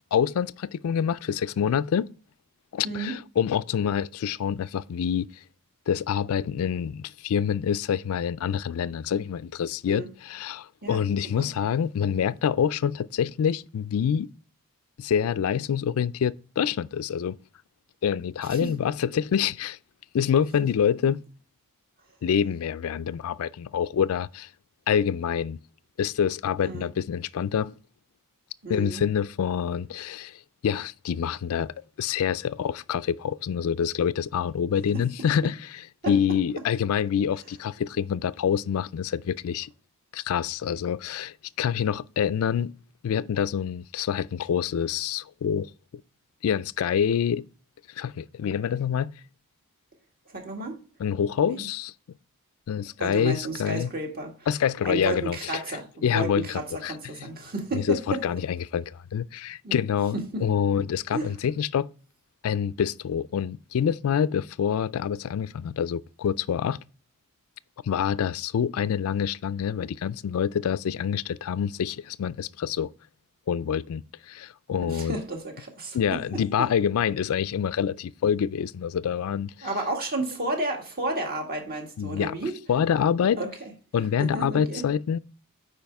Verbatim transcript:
Auslandspraktikum gemacht für sechs Monate, Mhm. um auch zum mal zu schauen, einfach wie das Arbeiten in Firmen ist, sag ich mal, in anderen Ländern. Das hat mich mal interessiert. Mhm. Ja, Und ich muss interessant. sagen, man merkt da auch schon tatsächlich, wie sehr leistungsorientiert Deutschland ist. Also in Italien war es tatsächlich, dass irgendwann die Leute leben mehr während dem Arbeiten auch oder allgemein ist das Arbeiten da ein Mhm. bisschen entspannter im Mhm. Sinne von, ja, die machen da sehr, sehr oft Kaffeepausen. Also das ist, glaube ich, das A und O bei denen. Die allgemein, wie oft die Kaffee trinken und da Pausen machen, ist halt wirklich krass. Also ich kann mich noch erinnern, wir hatten da so ein, das war halt ein großes Hoch, ja, ein Sky, fuck, wie, wie nennt man das nochmal? Sag nochmal. Ein Wie? Hochhaus? Ein Also du Sky, meinst ein Sky. Skyscraper. Ah, Skyscraper, Ein ja, genau. Wolkenkratzer. Ja, Wolkenkratzer Wolkenkratzer. kannst du sagen. Mir ist das Wort gar nicht eingefallen gerade. Genau. Und es gab im zehnten Stock ein Bistro. Und jedes Mal, bevor der Arbeitstag angefangen hat, also kurz vor acht, war das so eine lange Schlange, weil die ganzen Leute da sich angestellt haben und sich erstmal ein Espresso holen wollten. Und Das ist ja krass. ja, die Bar allgemein ist eigentlich immer relativ voll gewesen. Also da waren, Aber auch schon vor der, vor der Arbeit meinst du, oder ja, wie? vor der Arbeit Okay. und während der Okay. Arbeitszeiten.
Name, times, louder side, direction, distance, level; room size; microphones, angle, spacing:
voice 1, 0.1-2.1 2.7-5.3 5.9-14.3 15.0-17.4 18.0-19.8 20.1-21.2 22.2-24.5 24.9-25.6 26.0-27.7 28.7-39.7 40.1-42.7 43.0-45.7 46.4-47.5 48.0-49.1 51.0-51.9 52.7-53.9 54.5-56.9 57.2-57.3 57.7-61.9 62.4-66.8 67.8-72.9 73.5-75.2 75.9-79.7 82.0-82.4 82.7-83.4 83.9-85.2, left 8 dB, 65° left, 0.3 m, -26 dB
voice 2, 28.6-29.0 36.0-36.1 50.3-50.7 51.5-51.7 53.0-54.5 54.8-58.2 59.6-59.8 60.1-60.4 61.1-61.3 74.9-76.4 79.6-82.5 83.4-83.7 84.2-84.9, right 2 dB, 45° right, 1.8 m, -32 dB
8.8 x 4.9 x 3.4 m
head